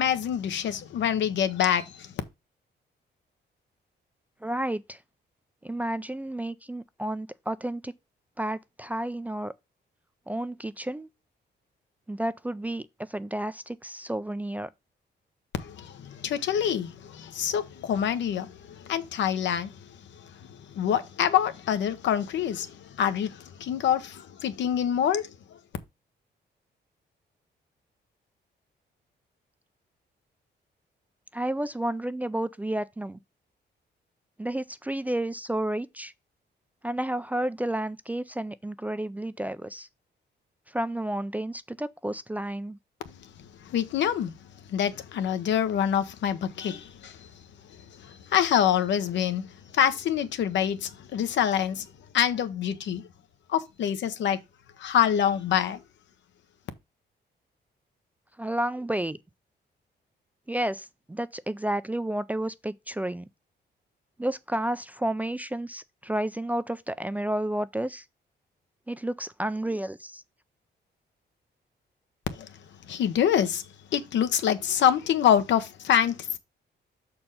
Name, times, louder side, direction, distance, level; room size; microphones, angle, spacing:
voice 1, 0.0-2.1 15.6-18.5 18.8-19.7 20.7-25.3 43.7-44.3 44.7-47.3 48.0-51.9 52.1-53.1 53.5-54.4 54.8-55.8 72.4-72.5 72.9-73.6 73.9-76.4, left 9 dB, 90° left, 1.0 m, -26 dB
voice 2, 4.4-5.0 5.6-7.9 8.4-9.5 10.3-11.1 12.1-14.7 31.3-33.2 34.4-36.1 36.8-39.9 40.7-42.8 58.4-59.2 60.5-63.3 64.2-68.1 68.9-70.2, right 1 dB, 10° right, 0.3 m, -31 dB
6.4 x 4.4 x 5.5 m
wide cardioid pair, 150°, 18 cm